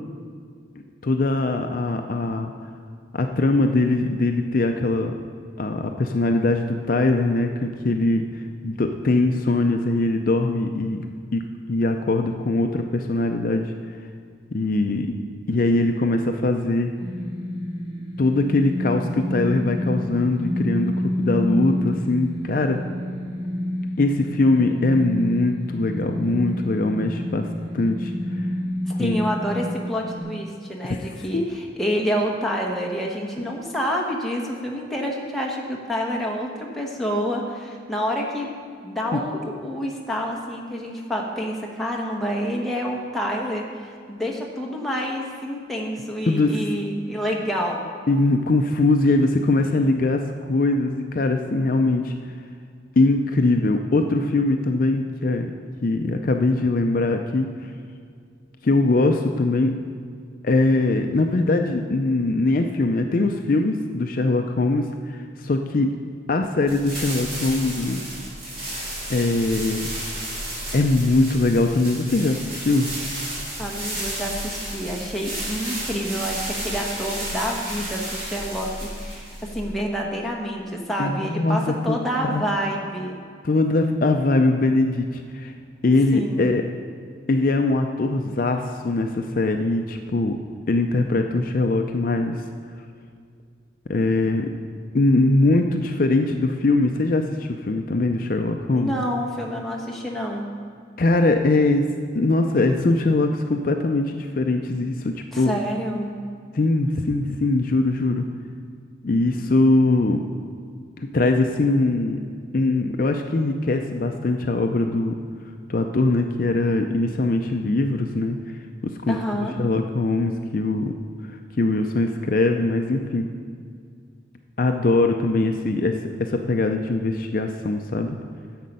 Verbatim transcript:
toda a, a, a trama dele, dele ter aquela a, a personalidade do Tyler, né, que, que ele do, tem insônias, aí ele dorme e, e, e acorda com outra personalidade, e, e aí ele começa a fazer todo aquele caos que o Tyler vai causando e criando o Clube da Luta, assim, cara, esse filme é muito legal, muito legal, mexe bastante. Sim, eu adoro esse plot twist, né, de que ele é o Tyler e a gente não sabe disso, o filme inteiro a gente acha que o Tyler é outra pessoa, na hora que dá o, o estalo, assim, que a gente pensa, caramba, ele é o Tyler, deixa tudo mais intenso e, tudo e, e legal. E confuso, e aí você começa a ligar as coisas, e cara, assim, realmente incrível. Outro filme também que, é, que acabei de lembrar aqui, que eu gosto também, é, na verdade, nem é filme, né? Tem os filmes do Sherlock Holmes, só que a série do Sherlock Holmes é, é muito legal também. Você já assistiu? Amigo, eu já assisti, achei incrível, acho que aquele ator da vida do Sherlock, assim, verdadeiramente, sabe? Ele passa toda a vibe. Toda a vibe, o Benedict. Ele é... Ele é um atorzaço nessa série, tipo, ele interpreta o Sherlock mais é, muito diferente do filme. Você já assistiu o filme também do Sherlock Holmes? Não, o filme eu não assisti não. Cara, é, nossa, são Sherlocks completamente diferentes, isso, tipo... Sério? Sim, sim, sim, juro, juro. E isso traz, assim, um, um... Eu acho que enriquece bastante a obra do... do ator, né, que era inicialmente livros, né, os contos uhum. do Sherlock Holmes que o, que o Wilson escreve, mas enfim, adoro também esse, essa, essa pegada de investigação, sabe?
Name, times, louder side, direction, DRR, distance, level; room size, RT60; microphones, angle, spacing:
voice 1, 1.0-2.5 3.1-5.1 5.6-11.0 11.3-13.7 14.5-15.1 15.5-16.9 18.2-22.8 24.0-27.5 27.7-28.5 28.9-29.3 30.8-31.6 39.1-39.2 46.2-46.6 48.1-50.2 50.5-52.1 53.0-55.5 55.8-57.7 58.6-59.7 60.4-65.9 66.3-68.0 69.1-69.9 70.7-72.9 81.0-82.0 82.2-82.5 83.4-85.5 85.8-86.6 87.3-90.4 90.7-92.4 93.9-94.5 94.9-98.9 101.0-101.8 102.2-105.5 106.5-108.2 109.0-110.2 111.0-112.2 112.5-115.2 115.7-118.4 119.0-120.9 121.6-123.3 124.6-128.2, left 2 dB, 45° left, 5 dB, 0.4 m, -21 dB
sound 1, 17.0-30.2, equal, 30° left, 2.9 m, -28 dB
voice 2, 29.0-38.5 38.8-47.8 73.6-83.2 86.1-86.5 98.7-100.4 105.3-106.1 119.1-119.6, equal, ahead, -2 dB, 1.1 m, -28 dB
sound 2, 66.7-79.8, right 1 dB, 50° right, 3.1 m, -32 dB
10.5 x 7.5 x 5.4 m, 2.2 s
head